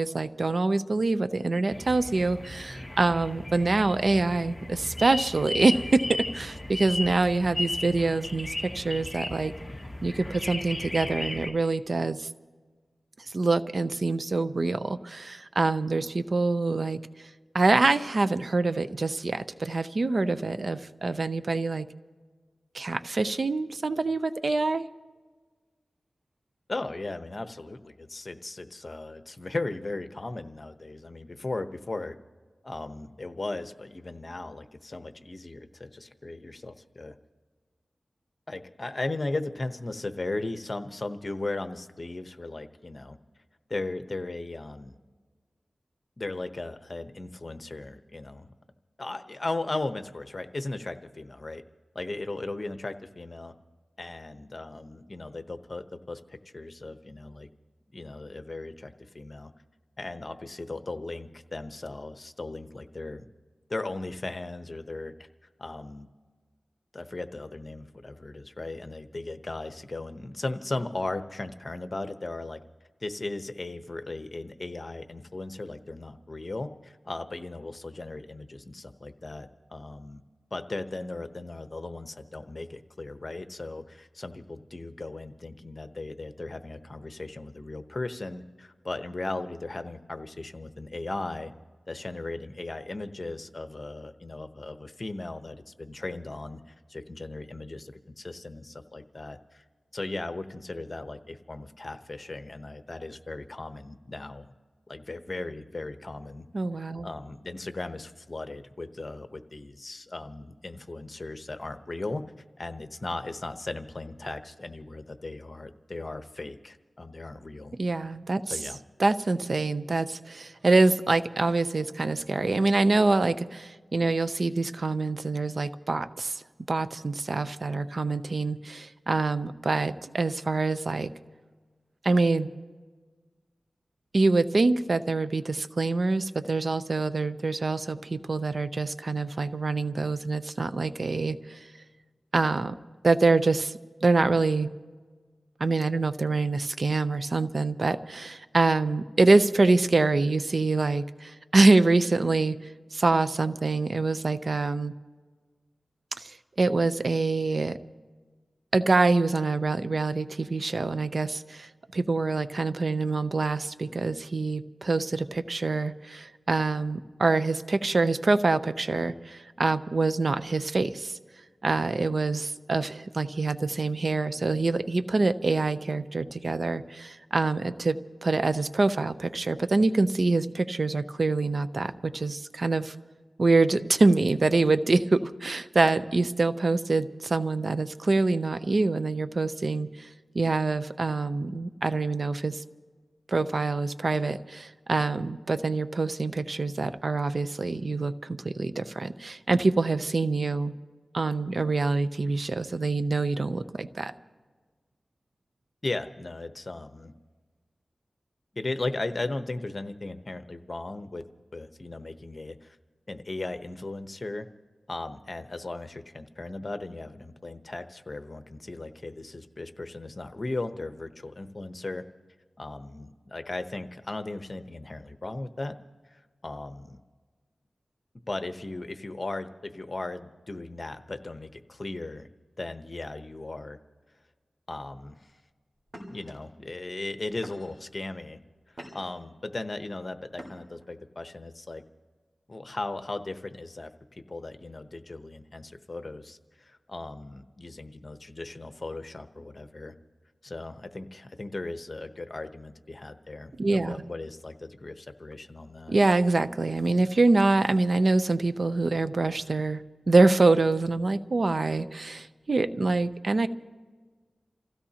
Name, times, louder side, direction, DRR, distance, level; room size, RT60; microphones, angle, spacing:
voice 1, 0.0-9.5 10.0-12.3 13.3-17.0 17.5-21.8 22.7-24.9 106.5-107.1 117.8-118.6 119.0-131.1 132.0-132.5 134.1-141.7 142.3-142.8 143.0-143.7 144.0-144.7 145.6-154.9 156.2-157.8 158.7-171.2 171.6-177.9 178.2-182.9 183.4-190.1 190.3-192.6 193.3-200.7 201.1-204.1 253.6-254.0 255.9-259.8 260.1-263.5, right 3 dB, 65° right, 12 dB, 0.6 m, -25 dB
sound 1, 1.7-11.5, left 1 dB, 20° left, 4.2 m, -36 dB
voice 2, 26.7-32.2 32.6-37.2 38.5-43.2 43.7-45.0 46.2-48.5 49.0-51.6 51.9-53.5 54.0-57.5 57.9-59.5 60.0-63.3 63.7-65.3 65.6-66.1 66.9-72.6 73.0-80.2 80.5-91.5 91.9-96.6 96.9-99.6 99.9-104.5 104.9-106.5 107.0-112.2 112.6-117.8 118.5-118.8 205.8-207.1 208.5-211.2 211.5-212.8 213.1-214.5 214.9-222.0 222.6-225.7 226.1-227.0 228.3-232.3 232.6-233.8 234.7-235.2 236.1-238.4 238.7-241.8 242.5-249.9 250.4-256.0, left 2 dB, 45° left, 8 dB, 0.9 m, -37 dB
sound 2, 235.9-236.3 237.0-237.1 237.4-237.9 238.4-239.2 240.3-240.8, equal, 45° right, 4.1 m, -46 dB
29.0 x 16.0 x 2.9 m, 1.4 s
cardioid pair, 50°, 0 cm